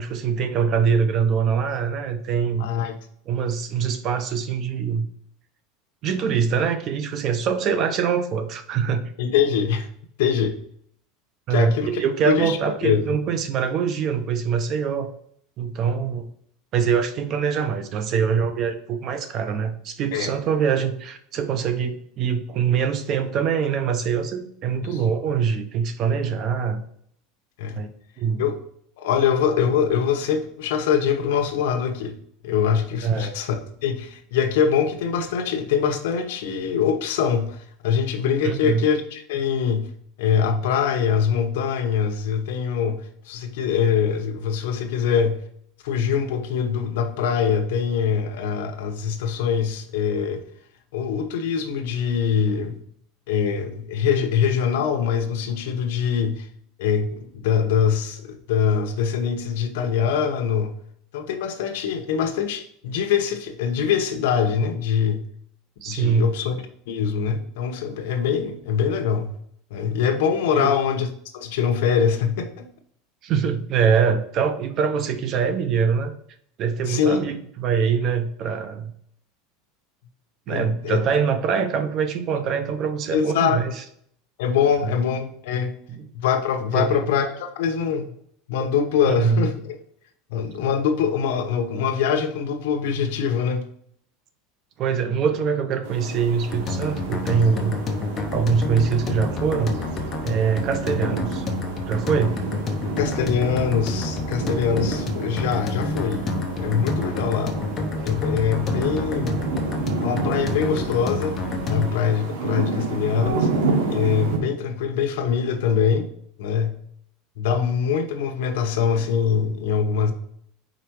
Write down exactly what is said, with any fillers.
tipo assim, tem aquela cadeira grandona lá, né? Tem Ah, umas, uns espaços assim de, de turista, né? Que aí, tipo assim, é só pra você ir lá tirar uma foto. entendi, entendi. Que é É, aquilo que é eu quero voltar turístico porque eu não mesmo. conheci Maragogi, eu não conheci Maceió. Então, mas aí eu acho que tem que planejar mais. Maceió já é uma viagem um pouco mais cara, né? Espírito É, Santo é uma viagem que você consegue ir com menos tempo também, né? Maceió você- é muito isso. longe, tem que se planejar. É. Aí, hum, Eu, olha, eu vou, eu vou, eu vou sempre puxar a sardinha pro nosso lado aqui. Eu acho que o Espírito é, Santo tem. E aqui é bom que tem bastante, tem bastante opção. A gente brinca que aqui a uhum, gente tem é, a praia, as montanhas. Eu tenho, se você, qui- é, se você quiser fugir um pouquinho do- da praia, tem é, a- as estações, é, o, o turismo de é, regi- regional, mas no sentido de é, da- das, das descendentes de italiano. Então tem bastante, tem bastante diversi- eh, diversidade, né, de, de sim. opções de turismo, né? Então isso é bem, é bem legal, né? E é bom morar Eu, onde as pessoas tiram férias. é, então, e para você que já é mineiro, né? Deve ter muito amigo Sim, que vai aí, né? Pra, tem, né? Já tá tem. indo na praia, acaba que vai te encontrar, então para você é bom Exato. demais, É bom, é né? bom. É, vai para vai para Eu, praia, já faz um, uma dupla, uhum. uma dupla, uma, uma viagem com duplo objetivo, né? Pois é, um outro lugar que eu quero conhecer aí no Espírito Santo, que eu tenho alguns conhecidos que já foram, é Castelhanos. Já foi? Castelhanos, Castelhanos, já, já fui. É muito legal lá. É bem, uma praia bem gostosa, a praia de, a praia de Castelhanos, é bem tranquilo, bem família também, né? Dá muita movimentação assim em algumas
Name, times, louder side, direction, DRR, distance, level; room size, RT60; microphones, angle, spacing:
voice 1, 0.0-2.7 3.3-5.1 6.0-9.1 11.5-15.1 15.6-16.3 16.7-26.8 27.8-27.9 28.2-28.4 33.0-33.3 38.4-38.8 65.8-66.3 70.5-70.7 73.2-76.1 76.6-78.9 80.5-83.8 84.8-84.9 85.9-86.1 86.7-87.1 89.1-89.5 94.8-97.8 98.3-99.7 100.2-101.4 101.9-102.4, right 6 dB, 35° right, 9 dB, 0.7 m, -23 dB
voice 2, 2.6-3.0 9.2-9.9 10.2-10.6 11.5-13.1 20.1-20.3 24.8-25.0 27.6-27.9 28.4-28.6 29.0-32.2 32.4-37.6 37.8-39.9 40.2-45.4 45.8-50.4 50.9-52.8 53.3-56.5 56.8-60.7 61.1-65.2 65.9-66.5 66.9-69.3 69.7-71.1 71.3-72.7 76.8-77.2 80.5-81.0 83.1-83.6 84.4-85.7 86.1-88.1 88.5-89.8 90.3-93.6 103.0-107.5 108.0-109.4 110.0-113.5 113.9-116.1 116.4-116.8 117.4-120.1, left 7 dB, 75° left, 6 dB, 1.0 m, -23 dB
sound 1, 95.8-114.4, right 3 dB, 80° right, 1.4 m, -30 dB
sound 2, 96.5-111.9, left 2 dB, 20° left, 0.8 m, -29 dB
5.1 x 4.4 x 4.6 m, 0.66 s
supercardioid pair, 160°, 0 cm